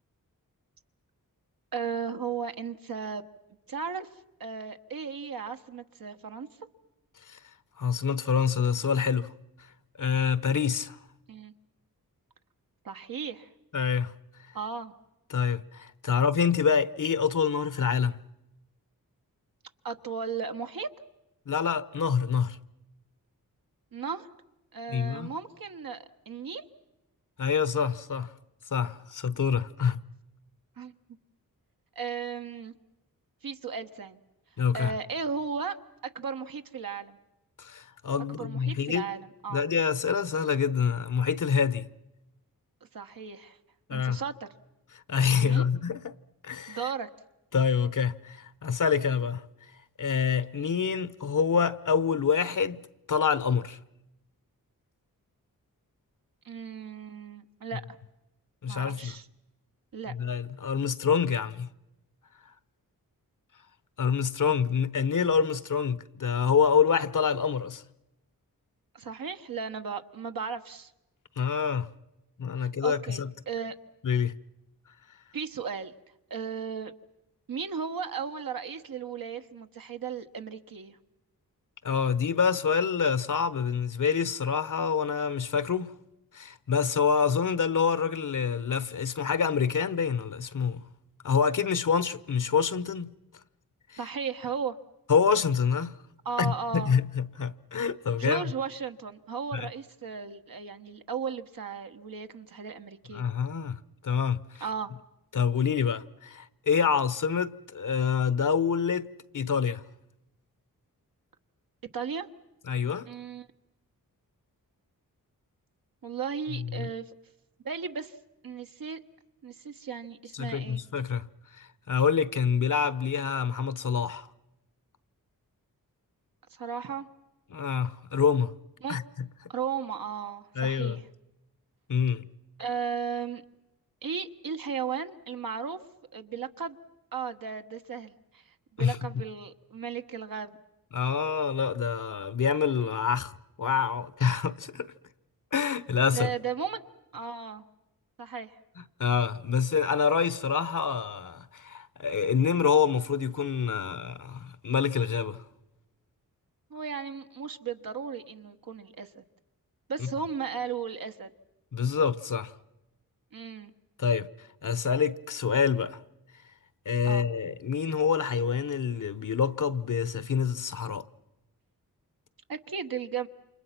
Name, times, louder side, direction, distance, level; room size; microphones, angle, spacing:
voice 1, 1.7-3.2 3.7-4.1 4.4-6.5 11.3-11.5 12.8-13.5 14.5-14.9 19.8-20.9 23.9-24.3 24.7-26.6 30.8-30.9 31.9-32.7 33.4-34.2 34.7-35.8 36.1-37.2 38.4-39.7 42.9-43.6 43.9-44.5 45.4-45.7 46.7-47.1 56.4-57.8 58.7-59.3 59.9-60.1 68.9-70.9 72.6-73.7 75.3-75.9 76.3-76.9 77.5-81.0 94.0-94.8 96.2-97.0 98.2-103.2 104.6-104.9 111.9-112.3 113.1-113.5 116.0-117.1 117.6-118.2 118.4-119.0 119.4-120.8 126.5-127.1 128.8-129.0 129.5-131.0 132.6-133.4 134.0-135.8 136.1-136.8 137.1-138.4 138.8-140.6 146.1-146.8 147.1-147.6 148.2-148.6 156.7-159.2 159.9-161.3 163.3-163.7 167.0-167.2 172.5-173.3, right 6 dB, 70° right, 1.4 m, -35 dB
voice 2, 7.8-9.3 10.0-11.0 13.7-14.1 15.3-18.2 21.5-22.6 24.9-25.3 27.4-28.3 28.7-30.0 34.6-34.9 37.6-39.1 39.5-41.9 43.9-44.2 45.1-46.1 46.4-46.9 47.5-49.4 50.0-53.8 58.6-59.2 60.1-61.7 64.0-67.8 71.4-71.9 72.4-73.3 74.0-74.4 81.8-85.9 86.3-90.8 91.2-93.1 93.9-94.0 95.1-96.0 96.4-98.5 99.5-99.7 103.1-104.6 105.3-109.8 112.7-113.1 116.5-116.9 120.3-121.3 121.6-124.3 127.5-128.6 128.9-129.0 130.6-131.0 131.9-132.3 138.8-139.0 140.9-144.9 145.5-146.3 149.0-155.4 160.0-160.1 161.7-162.5 164.0-164.3 164.6-166.0 166.9-171.0, left 6 dB, 60° left, 1.0 m, -27 dB
29.0 x 25.5 x 5.9 m
wide cardioid pair, 75°, 36 cm